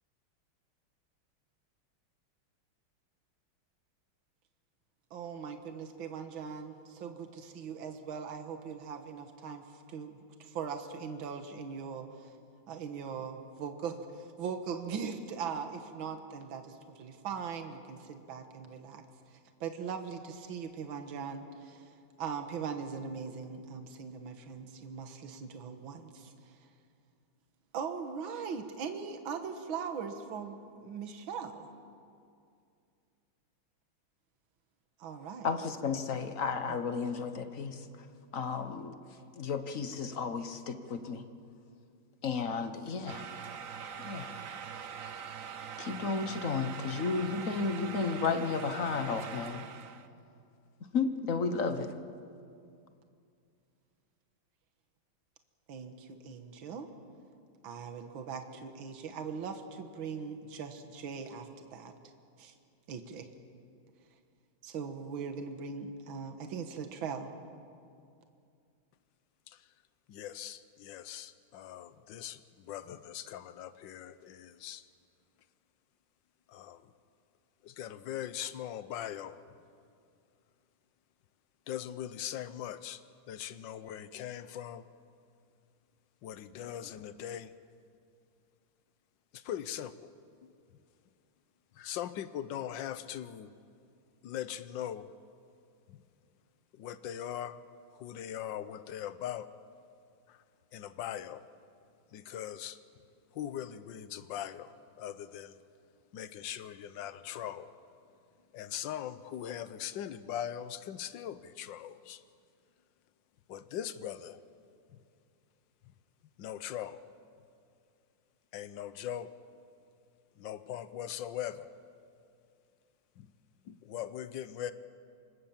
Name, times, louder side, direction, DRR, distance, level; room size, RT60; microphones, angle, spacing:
voice 1, 5.1-9.6 9.9-12.3 12.7-19.0 19.3-26.6 27.7-31.7 35.0-35.5 36.7-36.8 55.7-56.9 57.6-61.9 62.4-62.5 62.9-63.3 64.6-67.3, right 6 dB, 70° right, 6 dB, 2.1 m, -40 dB
voice 2, 35.4-38.0 38.3-39.0 39.3-41.2 42.2-43.2 44.0-44.3 45.8-49.6 50.9-51.9, left 5 dB, 45° left, 9 dB, 1.4 m, -33 dB
sound 1, 43.1-50.1, right 7 dB, 50° right, 1.1 m, -43 dB
voice 3, 70.1-74.8 76.5-76.9 77.6-79.4 81.7-84.9 86.2-87.5 89.3-90.1 90.4-90.5 91.7-93.5 94.2-95.1 95.9-96.0 96.7-97.6 97.9-99.5 100.3-100.4 100.7-101.4 102.1-102.8 103.3-105.6 106.1-107.7 108.5-112.2 113.5-114.4 114.9-115.0 116.4-117.0 118.5-119.3 120.4-121.7 123.2-123.3 123.6-124.7, left 10 dB, 65° left, 13 dB, 1.5 m, -40 dB
26.5 x 25.5 x 7.3 m, 2.4 s
omnidirectional pair, 2.3 m